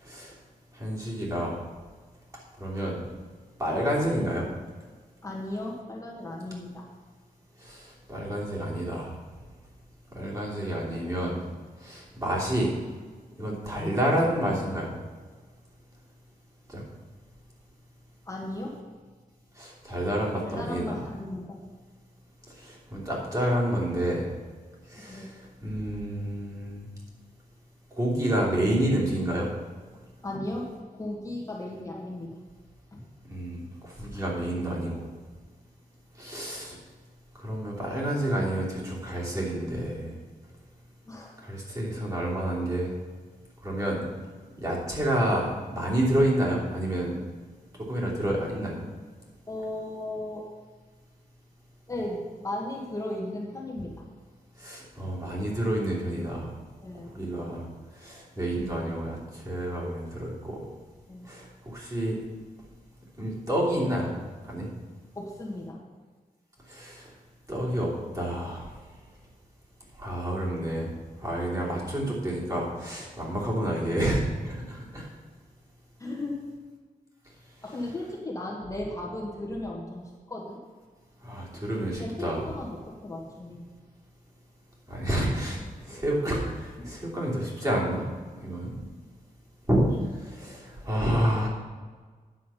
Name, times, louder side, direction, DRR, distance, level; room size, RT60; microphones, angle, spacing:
voice 1, 0.0-0.3 0.7-1.6 2.6-3.0 3.6-4.4 7.6-9.2 10.1-11.4 11.8-12.7 13.4-14.9 16.7-16.8 19.6-21.0 22.6-24.3 24.9-25.3 25.6-26.8 27.9-29.5 33.3-35.1 36.2-36.8 37.4-40.2 41.4-42.9 43.6-44.0 44.6-47.1 47.9-48.8 54.6-56.5 57.1-57.7 57.9-60.6 61.2-62.2 63.2-64.1 64.4-64.7 66.7-67.1 67.5-68.7 70.0-70.9 71.2-75.1 81.2-82.4 84.9-88.1 88.4-88.8 89.7-91.5, right 1 dB, 20° right, -4 dB, 2.9 m, -29 dB
voice 2, 5.2-6.9 18.3-18.7 20.5-21.6 25.1-25.3 30.2-32.3 32.9-33.0 41.1-41.3 49.5-50.4 51.9-53.9 56.8-57.2 61.1-61.3 65.2-65.8 76.0-76.4 77.6-80.6 82.0-83.6 86.8-87.0, left 1 dB, 20° left, -3 dB, 1.7 m, -36 dB
10.0 x 7.4 x 5.7 m, 1.5 s
wide cardioid pair, 140°, 15 cm